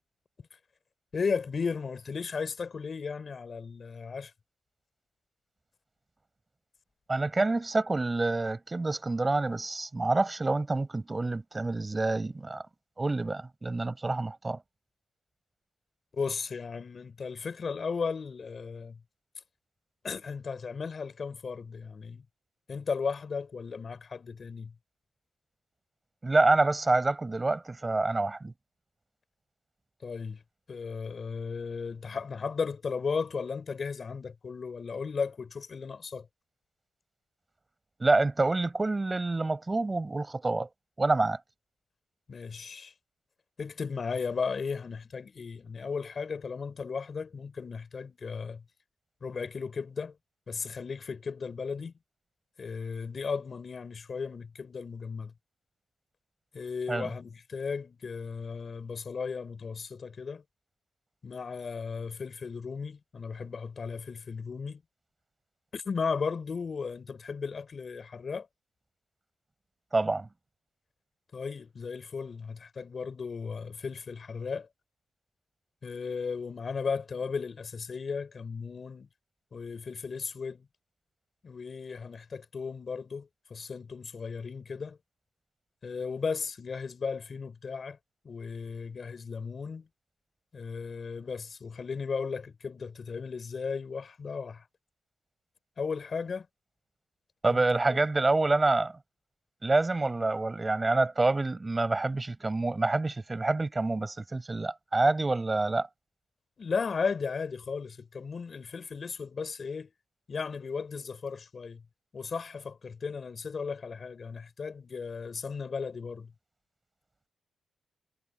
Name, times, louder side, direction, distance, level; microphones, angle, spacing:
voice 1, 1.1-4.3 16.1-19.0 20.0-22.2 22.7-24.7 30.0-30.4 30.7-36.3 42.3-42.9 43.6-48.6 49.2-50.1 50.5-51.9 52.6-55.3 56.5-60.4 61.2-64.8 65.7-68.5 71.3-74.7 75.8-79.1 79.5-80.6 81.4-85.0 85.8-88.0 88.2-89.9 90.5-94.7 95.8-96.5 97.5-97.6 97.9-98.0 106.6-109.9 110.3-111.8 112.1-116.3, left 5 dB, 40° left, 4.8 m, -35 dB
voice 2, 7.1-12.7 13.0-14.6 26.2-28.5 38.0-40.7 41.0-41.4 56.9-57.1 69.9-70.3 97.4-99.0 99.6-105.9, right 2 dB, 20° right, 5.9 m, -27 dB
wide cardioid pair, 155°, 0 cm